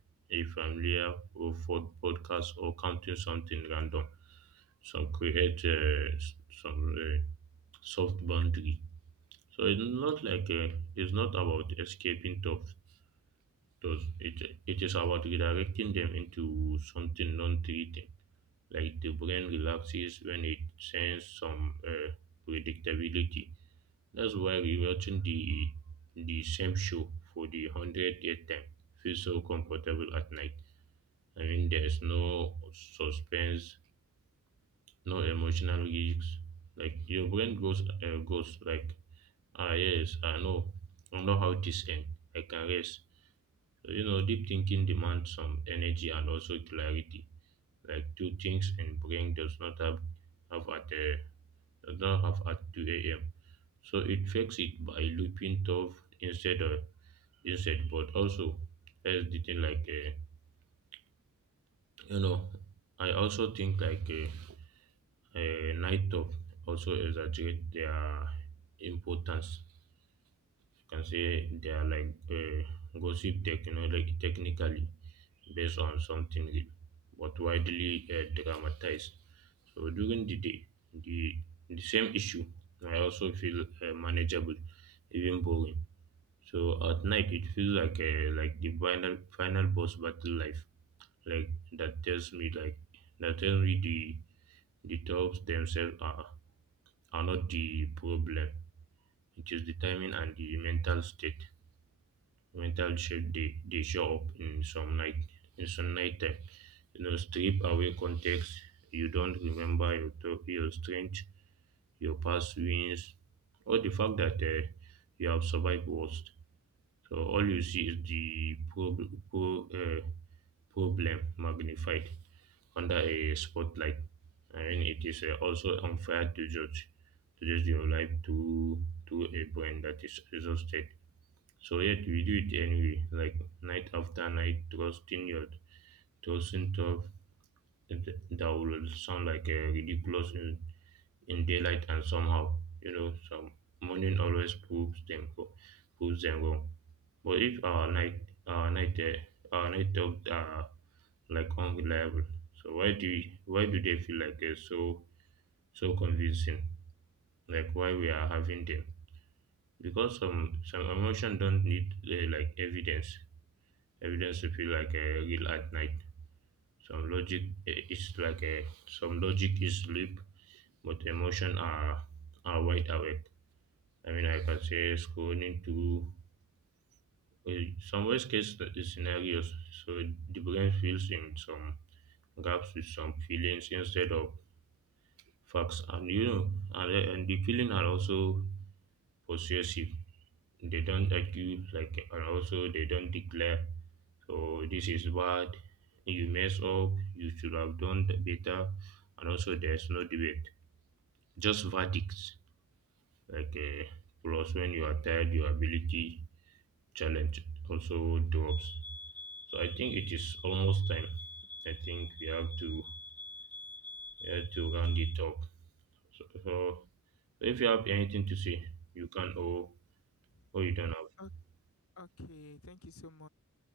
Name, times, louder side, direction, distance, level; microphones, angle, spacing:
voice 1, 0.3-7.3 7.8-8.8 9.6-12.7 13.8-18.1 18.7-22.2 22.5-23.5 24.1-25.7 26.2-28.7 29.0-30.6 31.4-33.8 35.1-36.4 36.8-39.0 39.5-40.7 41.1-43.0 43.8-47.2 47.8-50.1 50.5-51.3 51.8-53.3 53.8-56.9 57.4-58.7 59.0-60.2 60.9-61.0 62.0-62.7 63.0-64.6 65.3-68.4 68.8-69.6 70.9-76.7 77.2-79.5 79.8-80.7 80.9-81.4 81.7-82.5 82.8-85.9 86.5-90.6 91.3-92.8 93.2-96.3 97.1-98.6 99.4-101.5 102.5-111.3 112.0-113.1 113.7-116.3 117.1-120.1 120.7-122.2 122.8-124.1 124.5-126.9 127.4-130.9 131.6-137.1 137.9-140.6 141.3-143.5 143.8-146.7 147.2-150.7 151.3-155.1 155.7-156.8 157.5-158.9 159.8-163.2 164.0-166.0 166.8-172.1 172.4-173.3 174.0-176.2 177.4-181.8 182.4-184.4 185.5-188.7 189.3-190.0 190.6-193.8 194.3-195.6 196.1-200.5 201.4-202.4 203.3-204.0 204.2-206.2 206.9-208.8 209.5-211.3 211.6-212.9 214.2-215.5 216.1-216.9 217.4-219.8 220.5-221.1, right 7 dB, 70° right, 0.4 m, -34 dB
sound 1, 208.5-215.2, left 2 dB, 5° left, 1.1 m, -46 dB
voice 2, 222.0-223.3, left 2 dB, 75° left, 5.1 m, -50 dB
head